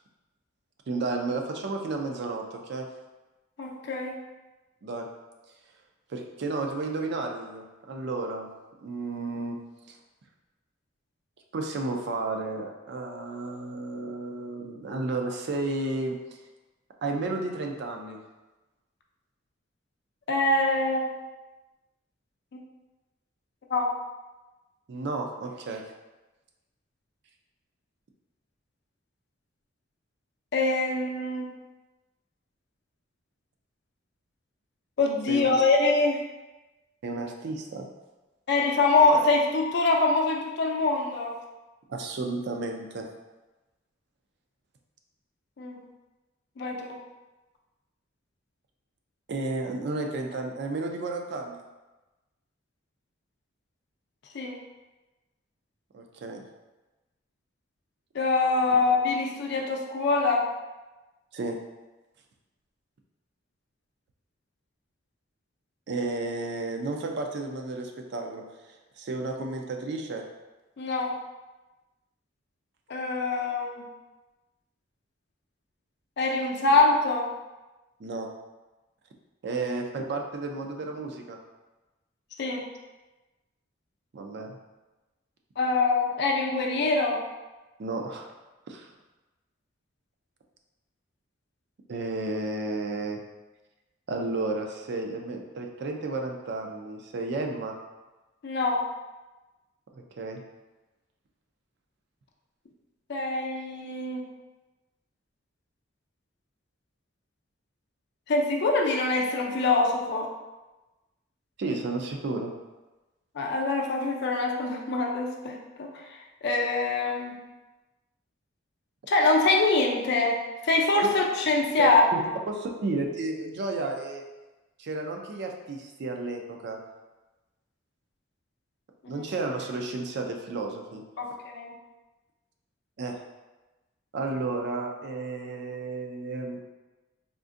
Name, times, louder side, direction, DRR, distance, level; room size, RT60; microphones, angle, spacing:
voice 1, 0.9-2.9 4.8-5.1 6.1-8.5 8.8-9.6 9.9-10.0 11.5-16.2 17.0-18.2 24.9-25.8 35.3-35.5 37.0-37.9 41.9-43.1 49.3-51.6 55.9-56.4 58.7-58.8 61.3-61.6 65.9-70.2 78.0-78.3 79.4-81.4 84.1-84.6 87.8-88.3 88.7-88.9 91.9-93.2 94.1-97.7 99.9-100.4 111.6-112.5 121.0-121.1 121.8-124.2 124.8-126.8 129.1-131.0 133.0-133.2 134.1-136.6, right 3 dB, 60° right, 3 dB, 0.4 m, -32 dB
voice 2, 3.6-4.2 20.3-21.1 22.5-22.6 23.7-23.9 30.5-31.5 35.0-36.2 38.5-41.3 45.6-45.8 46.6-47.0 54.3-54.6 58.1-60.5 70.8-71.1 72.9-73.8 76.2-77.3 82.4-82.6 85.6-87.2 98.4-98.8 103.1-104.2 108.3-110.3 113.4-115.9 116.4-117.4 119.1-120.4 120.6-122.3 131.2-131.7, left 3 dB, 60° left, 1 dB, 0.5 m, -24 dB
3.7 x 2.5 x 2.5 m, 1.1 s
head